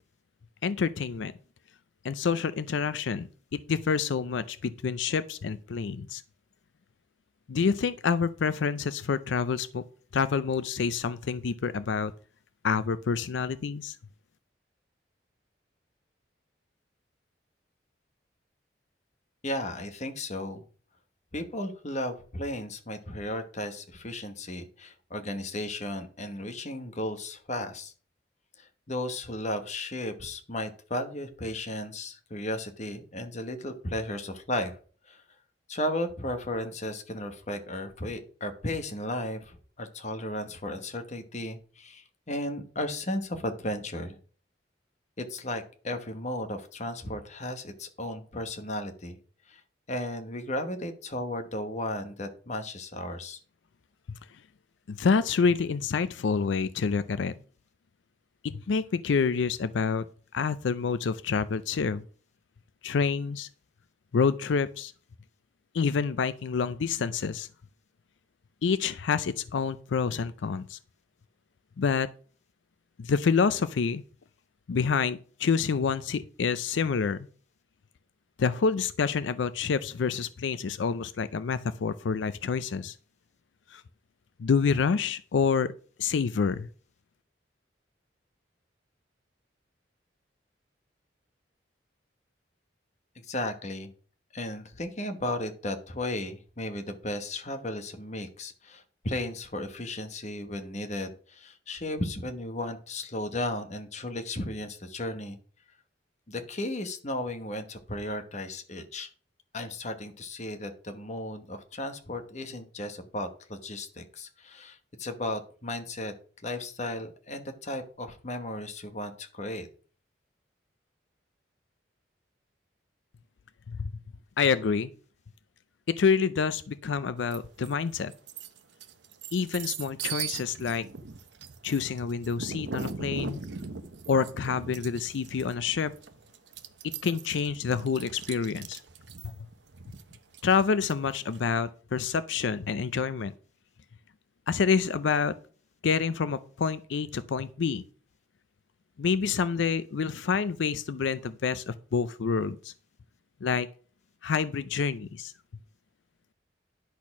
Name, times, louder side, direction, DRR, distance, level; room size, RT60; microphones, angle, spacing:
voice 1, 0.6-1.3 2.0-3.3 3.7-6.2 7.5-9.8 10.1-12.1 12.6-14.0 54.1-54.2 54.9-57.3 58.4-60.1 60.3-62.0 62.8-63.5 64.1-64.9 65.7-67.5 68.6-70.8 71.8-72.1 73.0-74.0 74.7-77.3 78.4-83.0 83.7-83.8 84.4-85.7 86.0-86.7 123.7-123.9 124.4-124.9 126.0-128.1 129.3-130.8 131.6-133.4 134.1-135.9 137.0-138.8 140.4-143.3 144.5-145.3 145.8-147.8 149.0-152.7 153.4-153.7 154.2-155.3, left 5 dB, 90° left, 15 dB, 0.4 m, -27 dB
voice 2, 19.4-20.6 21.3-27.9 28.6-34.8 35.1-35.2 35.7-44.2 45.2-49.2 49.5-49.6 49.9-53.4 93.3-93.9 94.3-105.4 106.3-109.1 109.5-116.1 116.4-119.7, left 1 dB, 40° left, 7 dB, 1.1 m, -35 dB
sound 1, 127.3-127.7 128.1-141.4, right 6 dB, 75° right, 0.7 m, -39 dB
10.5 x 4.3 x 5.9 m, 0.41 s
head